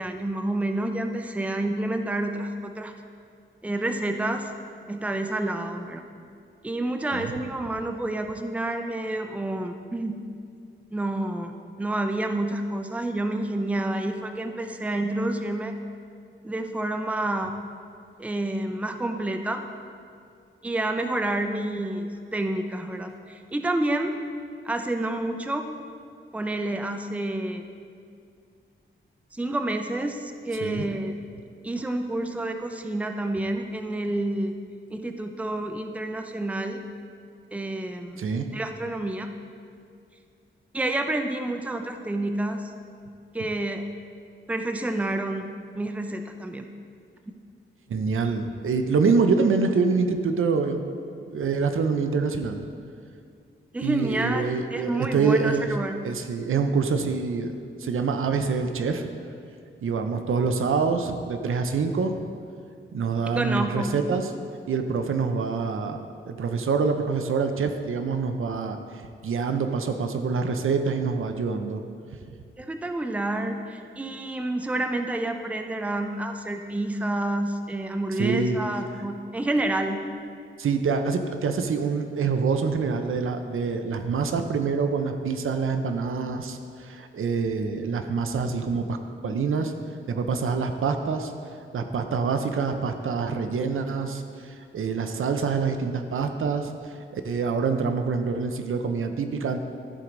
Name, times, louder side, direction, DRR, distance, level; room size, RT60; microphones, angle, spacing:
voice 1, 0.0-2.9 3.6-4.5 4.9-6.0 6.6-10.2 10.9-15.7 16.4-17.5 18.2-19.6 20.6-24.1 24.6-25.7 26.3-27.6 29.4-31.2 31.6-34.5 34.9-36.8 37.5-38.2 38.5-39.3 40.7-42.7 43.3-43.8 44.5-46.7 53.7-56.0 63.3-64.0 72.6-80.0, right 1 dB, 5° right, 5 dB, 0.5 m, -29 dB
voice 2, 38.2-38.5 47.9-50.8 51.3-52.6 53.8-55.7 56.0-57.5 57.8-59.1 59.8-62.1 62.9-64.3 64.7-66.0 66.2-68.8 69.2-71.8 78.2-78.6 78.9-79.0 80.6-89.7 90.1-91.3 91.7-99.6, right 5 dB, 80° right, 6 dB, 0.7 m, -26 dB
14.0 x 4.7 x 3.9 m, 2.3 s
wide cardioid pair, 125°, 21 cm